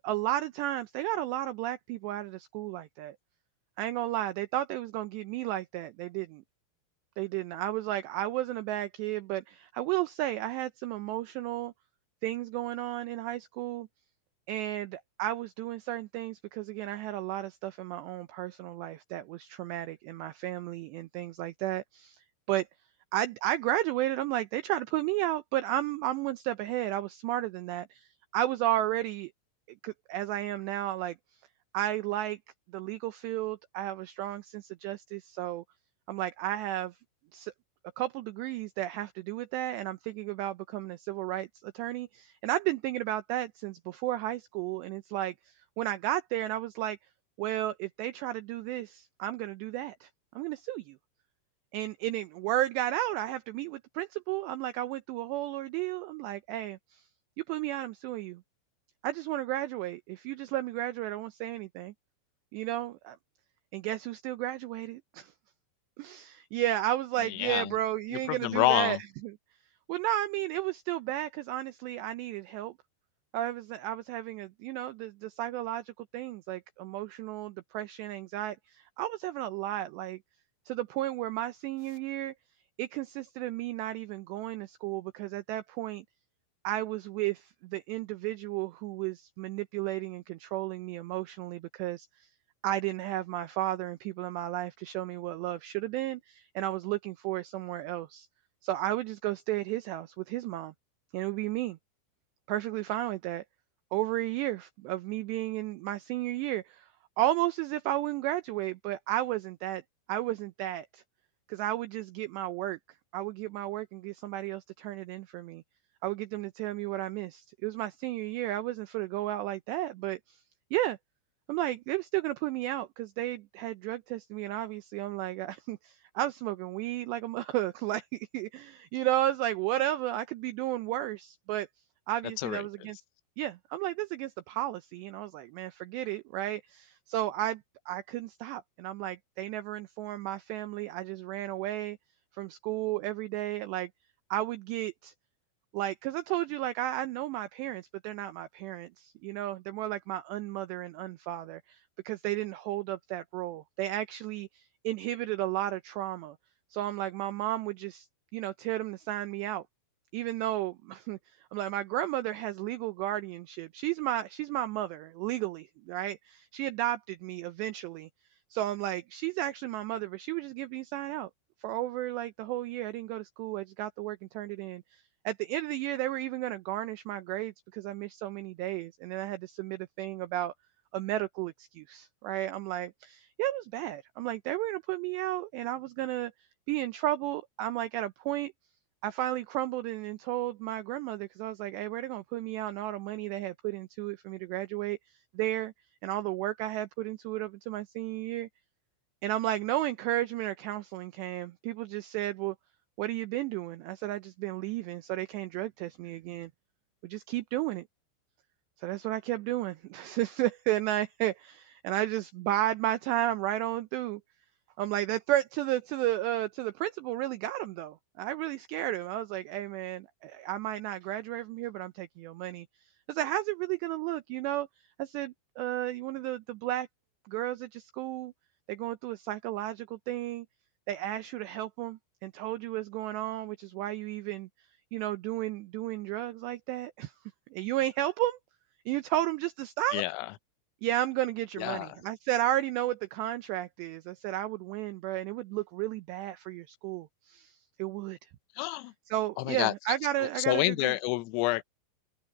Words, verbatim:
A lot of times they got a lot of black people out of the school like that. I ain't gonna lie. They thought they was gonna get me like that. They didn't. They didn't. I was like, I wasn't a bad kid, but I will say I had some emotional things going on in high school, and I was doing certain things because again, I had a lot of stuff in my own personal life that was traumatic in my family and things like that. But I I graduated. I'm like, they tried to put me out, but I'm I'm one step ahead. I was smarter than that. I was already as I am now, like I like the legal field. I have a strong sense of justice, so I'm like I have s- a couple degrees that have to do with that, and I'm thinking about becoming a civil rights attorney. And I've been thinking about that since before high school. And it's like when I got there, and I was like, well, if they try to do this, I'm gonna do that. I'm gonna sue you. And and then word got out. I have to meet with the principal. I'm like, I went through a whole ordeal. I'm like, hey, you put me out, I'm suing you. I just want to graduate. If you just let me graduate, I won't say anything. You know? Uh, And guess who still graduated? Yeah, I was like, yeah, Yeah, bro, you you ain't proved gonna them do that. wrong. Well, no, I mean, it was still bad because honestly, I needed help. I was I was having a you know the the psychological things like emotional depression, anxiety. I was having a lot, like to the point where my senior year, it consisted of me not even going to school because at that point I was with the individual who was manipulating and controlling me emotionally because I didn't have my father and people in my life to show me what love should have been, and I was looking for it somewhere else. So I would just go stay at his house with his mom, and it would be me. Perfectly fine with that. Over a year f- of me being in my senior year, almost as if I wouldn't graduate, but I wasn't that. I wasn't that because I would just get my work. I would get my work and get somebody else to turn it in for me. I would get them to tell me what I missed. It was my senior year. I wasn't for to go out like that, but yeah, I'm like they were still gonna put me out because they had drug tested me, and obviously I'm like I, I was smoking weed like a mug, like you know, it's like whatever. I could be doing worse, but That's obviously that was outrageous. against yeah, I'm like that's against the policy, and I was like, man, forget it, right? So I I couldn't stop, and I'm like, they never informed my family. I just ran away from school every day. Like I would get like, cause I told you, like I, I know my parents, but they're not my parents. You know, they're more like my unmother and unfather because they didn't hold up that role. They actually inhibited a lot of trauma. So I'm like, my mom would just, you know, tell them to sign me out, even though I'm like, my grandmother has legal guardianship. She's my she's my mother legally, right? She adopted me eventually. So I'm like, she's actually my mother, but she would just give me a sign out for over like the whole year. I didn't go to school. I just got the work and turned it in. At the end of the year, they were even going to garnish my grades because I missed so many days. And then I had to submit a thing about a medical excuse, right? I'm like, yeah, it was bad. I'm like, they were going to put me out and I was going to be in trouble. I'm like, at a point, I finally crumbled and, and told my grandmother because I was like, hey, where they going to put me out and all the money they had put into it for me to graduate there and all the work I had put into it up until my senior year. And I'm like, no encouragement or counseling came. People just said, well, what have you been doing? I said, I just been leaving so they can't drug test me again. We just keep doing it. So that's what I kept doing. and I and I just bide my time right on through. I'm like that threat to the to the uh to the principal really got him though. I really scared him. I was like, "Hey man, I I might not graduate from here, but I'm taking your money." I was like, "How's it really gonna look?" You know? I said, "Uh, you one of the the black girls at your school, they're going through a psychological thing. They asked you to help them and told you what's going on, which is why you even, you know, doing doing drugs like that, and you ain't help them. You told them just to stop." Yeah, Yeah, I'm gonna get your money. yeah. I said I already know what the contract is. I said I would win, bro, and it would look really bad for your school. It would. Oh So my God. yeah, I got So, a I got so a in there, degree. it would work.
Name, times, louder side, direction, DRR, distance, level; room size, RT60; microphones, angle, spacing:
voice 1, 0.0-3.2 3.8-6.4 7.2-11.7 12.2-13.9 14.5-22.7 23.1-28.1 28.3-29.3 29.8-31.2 31.7-32.4 32.7-35.6 36.1-36.9 37.3-37.5 38.0-47.0 47.4-50.1 50.4-51.0 51.7-57.0 57.4-58.4 59.0-61.9 62.5-63.2 63.7-65.3 66.0-69.0 69.9-72.7 73.3-80.2 80.7-82.3 82.8-86.0 86.6-92.1 92.6-98.3 98.6-100.7 101.1-101.8 102.5-103.4 103.9-106.9 107.2-109.8 110.1-111.0 111.5-112.8 113.1-115.6 116.0-120.2 120.7-121.0 121.5-131.7 132.1-133.0 133.4-137.6 137.9-142.0 142.4-143.9 144.3-145.1 145.7-151.8 152.1-156.4 156.7-158.1 158.3-159.6 160.1-161.2 161.5-168.1 168.5-171.3 171.6-180.5 180.9-186.3 186.7-188.5 189.0-195.0 195.3-195.7 196.0-198.5 199.2-202.6 203.0-206.5 207.0-207.9 208.8-214.2 214.8-222.7 223.1-224.7 225.0-226.9 227.3-228.3 228.7-230.5 230.9-234.5 234.9-237.1 237.5-238.4 238.9-240.0 240.8-248.2 249.1-250.9, right 14 dB, 85° right, 2.4 m, -33 dB
voice 2, 67.2-67.7 68.1-69.0 132.4-132.6 239.9-240.3 241.6-241.9 248.6-248.9 249.4-249.7 250.4-251.6, left 19 dB, 85° left, 3.4 m, -28 dB
open air
omnidirectional pair, 5.9 m